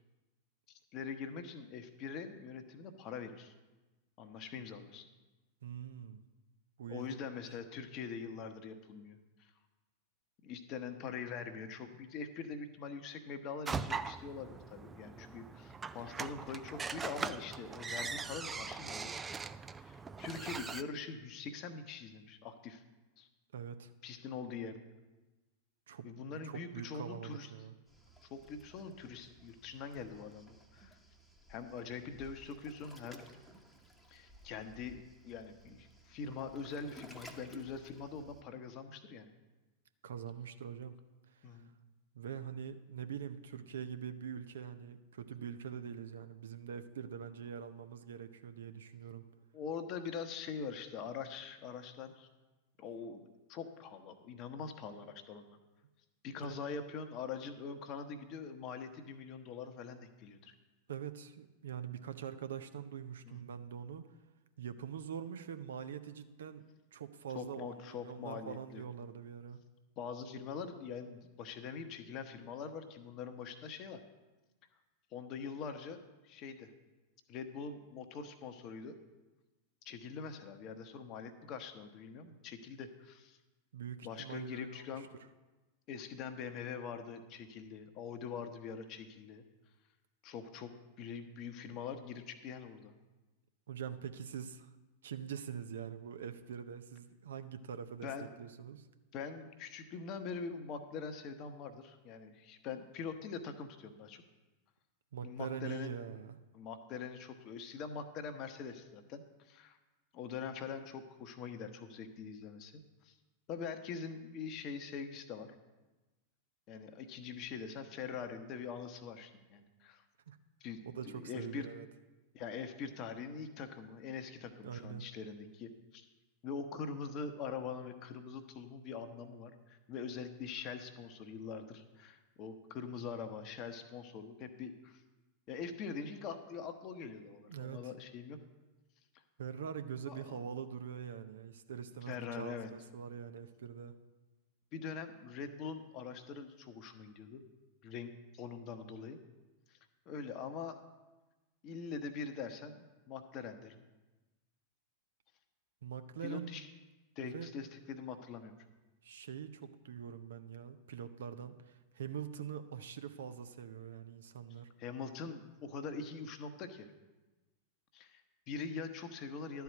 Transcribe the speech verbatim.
Listelere girmek için F birin yönetimine para veriyorsun. Anlaşma imzalıyorsun. Hmm, bu O yüzden mesela ilginçmiş. Türkiye'de yıllardır yapılmıyor. İstenen parayı vermiyor. Çok büyük. F birde büyük ihtimalle yüksek meblağlar istiyor, istiyor olabilir tabii. Yani çünkü pastanın payı çok büyük ama işte o verdiği para da karşılıyor. Türkiye'deki yarışı yüz seksen bin kişi izlemiş aktif. Evet. Pistin olduğu yerde. Çok Ve bunların çok büyük bir büyük çoğunluğu kalabalık turist. ya. Çok büyük bir çoğunluğu turist. Yurt dışından geldi bu adamlar. Hem acayip bir dövüş sokuyorsun hem kendi yani bir firma özel bir firma. Belki özel firmada ondan para kazanmıştır yani. Kazanmıştır hocam. Hı. Ve hani ne bileyim Türkiye gibi bir ülke yani kötü bir ülkede değiliz yani. Bizim de F birde bence yer almamız gerekiyor diye düşünüyorum. Orada biraz şey var işte araç araçlar o çok pahalı. İnanılmaz pahalı araçlar onlar. Bir kaza yapıyorsun aracın ön kanadı gidiyor maliyeti bir milyon dolara falan denk geliyor direkt. Evet yani birkaç arkadaştan Hı. duymuştum ben de onu. Yapımı zormuş ve maliyeti cidden çok fazla Çok on ma çok milyonlar falan maliyetli. diyorlardı bir ara. Bazı firmalar yani baş edemeyip çekilen firmalar var ki bunların başında şey var. Honda yıllarca şeydi. Red Bull motor sponsoruydu. Çekildi mesela. Bir yerden sonra maliyet mi karşılandı bilmiyorum. Çekildi. Büyük Başka ihtimalle girip öyle çıkan olmuştur. eskiden B M W vardı çekildi. Audi vardı bir ara çekildi. Çok çok büyük, büyük firmalar girip çıktı yani burada. Hocam peki siz kimcisiniz yani bu F birde? Siz hangi tarafı Ben destekliyorsunuz? ben küçüklüğümden beri bir McLaren sevdam vardır. Yani ben pilot değil de takım tutuyorum daha çok. McLaren iyi McLaren'in ya. McLaren'i çok eskiden McLaren Mercedes zaten. O dönem falan çok hoşuma gider. Çok zevkli izlemesi. Tabii herkesin bir şey sevgisi de var. Yani ikinci bir şey desen Ferrari'nin de bir anısı var şimdi yani. O da çok Bir- sevilir F bir evet. ya F bir tarihinin ilk takımı, en eski takımı şu an Aynen. içlerindeki. Ve o kırmızı arabanın ve kırmızı tulumun bir anlamı var. Ve özellikle Shell sponsoru yıllardır. O kırmızı araba, Shell sponsorluk hep bir ya F bir deyince ilk aklı, aklı o geliyor doğal olarak. Ona Evet. da şeyim yok. Ferrari göze bir Aa, havalı duruyor yani. Ya. İster istemez bir Ferrari evet. cazibesi var yani F birde. Bir dönem Red Bull'un araçları çok hoşuma gidiyordu. Renk tonundan dolayı. Öyle ama ille de bir dersen McLaren derim. McLaren Pilot hiç, de, ve hiç desteklediğimi hatırlamıyorum. şeyi çok duyuyorum ben ya pilotlardan. Hamilton'ı aşırı fazla seviyor yani insanlar. Hamilton o kadar iki uç nokta ki. Biri ya çok seviyorlar ya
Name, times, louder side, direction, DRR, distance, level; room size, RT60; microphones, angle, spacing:
voice 1, 0.9-3.5 4.2-5.0 6.9-9.5 10.4-19.2 19.8-22.8 23.2-23.3 24.0-24.8 26.0-27.5 28.3-31.0 31.5-33.2 34.1-39.3 41.4-41.7 49.5-52.3 52.8-55.6 56.2-60.5 63.2-63.4 67.3-68.8 70.0-74.0 75.1-76.7 77.3-79.0 79.8-83.4 84.0-85.1 85.9-89.4 90.2-90.7 91.0-92.9 98.0-98.3 99.1-104.2 105.2-105.9 106.5-109.8 110.1-113.1 113.5-115.5 116.7-120.0 120.6-121.7 122.3-126.1 126.4-135.0 135.5-138.4 140.1-140.4 142.1-142.7 144.7-147.4 147.8-149.2 149.7-149.8 150.1-150.8 151.6-153.8 156.2-156.7 157.2-158.5 164.8-166.9 167.9-169.6, left 5 dB, 40° left, 8 dB, 0.9 m, -44 dB
voice 2, 5.6-6.2 6.8-7.1 23.5-23.9 25.9-27.8 40.0-41.0 42.1-49.3 60.9-64.1 64.6-66.6 66.9-69.6 83.7-85.1 93.7-94.7 95.0-98.1 98.4-98.9 105.1-106.4 120.3-120.4 120.8-121.9 124.6-125.1 137.5-137.9 139.4-144.0 155.8-156.6 157.2-157.5 159.0-164.7, right 8 dB, 65° right, 10 dB, 0.5 m, -44 dB
sound 1, 13.7-20.8, right 5 dB, 15° right, 0.3 m, -41 dB
Waves surf, 27.9-38.4, equal, 5° left, 1.0 m, -57 dB
11.5 x 4.7 x 7.8 m, 1.1 s
figure-of-eight pair, 90°, 0 cm